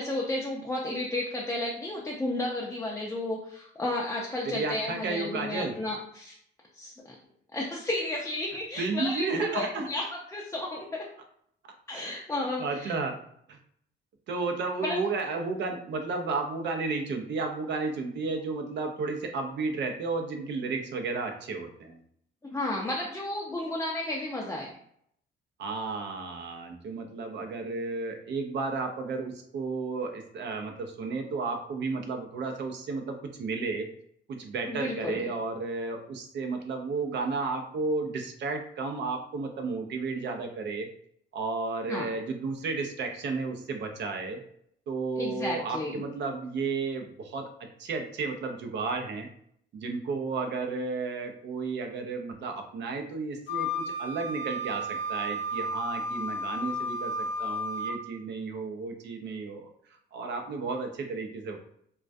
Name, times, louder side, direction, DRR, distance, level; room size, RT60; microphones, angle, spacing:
voice 1, 0.0-6.4 6.7-7.1 7.5-11.0 11.9-12.9 14.8-15.0 22.4-24.7 34.6-35.2 41.9-42.1 45.2-45.9, left 2 dB, 15° left, -4 dB, 0.4 m, -32 dB
voice 2, 4.4-5.7 8.8-9.9 11.9-12.0 12.3-13.1 13.5-13.6 14.3-22.0 25.6-33.9 34.3-40.9 41.3-44.4 44.9-49.3 49.7-59.7 60.1-61.6, right 4 dB, 60° right, 4 dB, 0.5 m, -33 dB
Wind instrument woodwind instrument, 53.5-58.0, equal, 70° left, 0.5 m, -33 dB
2.2 x 2.2 x 2.5 m, 0.68 s
cardioid pair, 90°, 20 cm